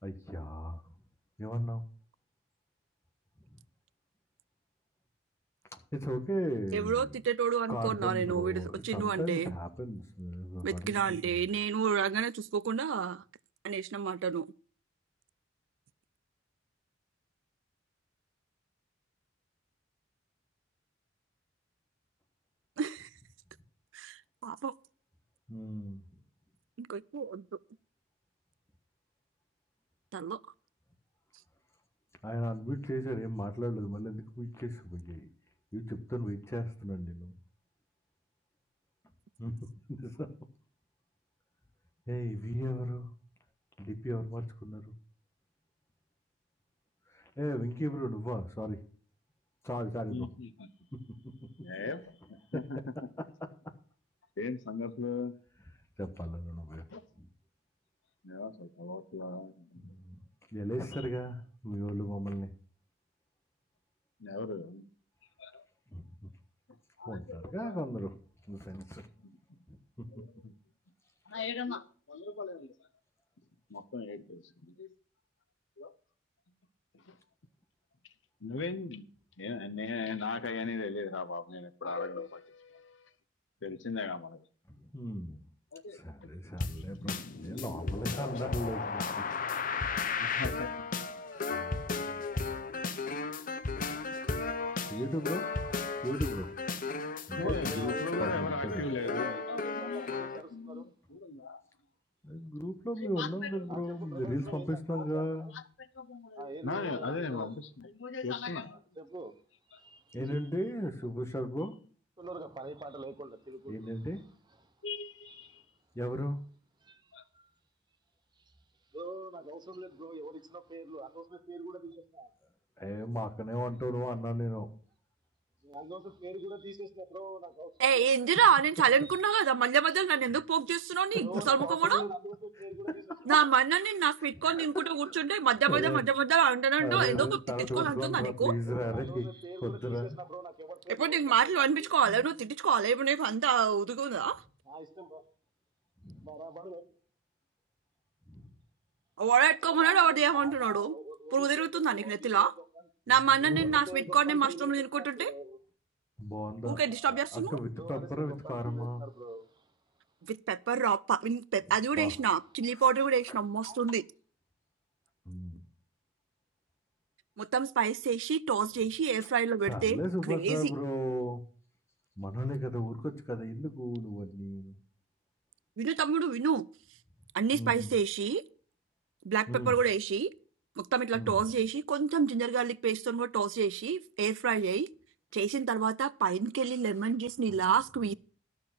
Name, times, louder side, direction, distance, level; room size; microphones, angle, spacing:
voice 1, 0.0-0.8 1.4-1.8 5.7-7.2 7.7-11.4 25.5-26.0 32.2-35.3 35.7-37.3 39.4-39.5 40.0-40.3 42.1-43.1 43.8-44.9 47.1-48.8 49.6-50.3 56.0-56.8 57.2-57.3 59.8-60.2 60.5-62.5 65.9-66.0 67.1-68.1 68.5-69.0 69.7-70.0 84.8-85.5 85.9-89.2 91.5-91.9 94.8-95.4 96.0-96.5 97.3-97.8 98.2-98.8 102.2-105.6 110.1-111.7 113.7-114.2 115.9-116.4 122.8-124.7 134.6-135.2 135.7-136.0 136.8-139.3 139.6-140.2 142.1-142.2 146.0-146.3 148.3-148.5 153.3-153.7 156.2-159.0 162.0-162.1 165.2-165.6 169.6-171.4 172.2-174.7 177.5-177.9 179.5-179.7 181.1-181.4, equal, 15° left, 1.3 m, -36 dB
voice 2, 6.7-9.5 10.6-13.2 13.6-14.5 22.8-23.1 23.9-24.2 24.4-24.7 26.8-27.4 30.1-30.4 127.8-132.0 133.3-138.6 140.9-144.4 149.2-151.0 151.3-152.5 153.1-155.3 156.6-157.6 160.3-164.0 167.4-170.0 170.3-170.7 175.8-176.7 177.3-178.4 179.2-180.3 180.8-184.9 185.3-188.1, right 7 dB, 85° right, 0.4 m, -28 dB
voice 3, 50.1-50.7 51.6-52.8 54.4-55.3 56.9-57.0 58.2-60.0 60.9-61.1 64.2-64.9 65.4-65.7 67.0-67.9 69.2-69.4 70.1-70.5 71.3-72.7 73.7-74.9 75.8-75.9 76.9-77.2 78.4-79.1 79.4-83.1 83.6-84.4 85.7-86.3 88.2-88.3 90.1-91.5 97.4-101.6 103.0-103.8 104.9-105.1 105.5-105.6 105.9-108.8 114.8-115.6 117.1-117.2, left 4 dB, 85° left, 0.9 m, -39 dB
sound 1, 86.6-100.4, left 4 dB, 45° left, 0.8 m, -35 dB
voice 4, 97.3-98.1 99.0-100.9 103.7-105.4 106.4-107.5 109.0-109.3 109.7-110.4 112.2-113.9 115.3-115.4 116.8-117.0 117.3-117.5 118.9-122.3 125.6-128.1 129.2-129.4 131.1-133.0 133.3-133.4 138.6-141.9 144.7-145.2 146.2-146.8 149.6-151.7 152.0-152.5 153.6-155.6 157.7-159.4 163.7-163.8, right 2 dB, 25° right, 1.0 m, -44 dB
12.5 x 6.7 x 5.9 m
head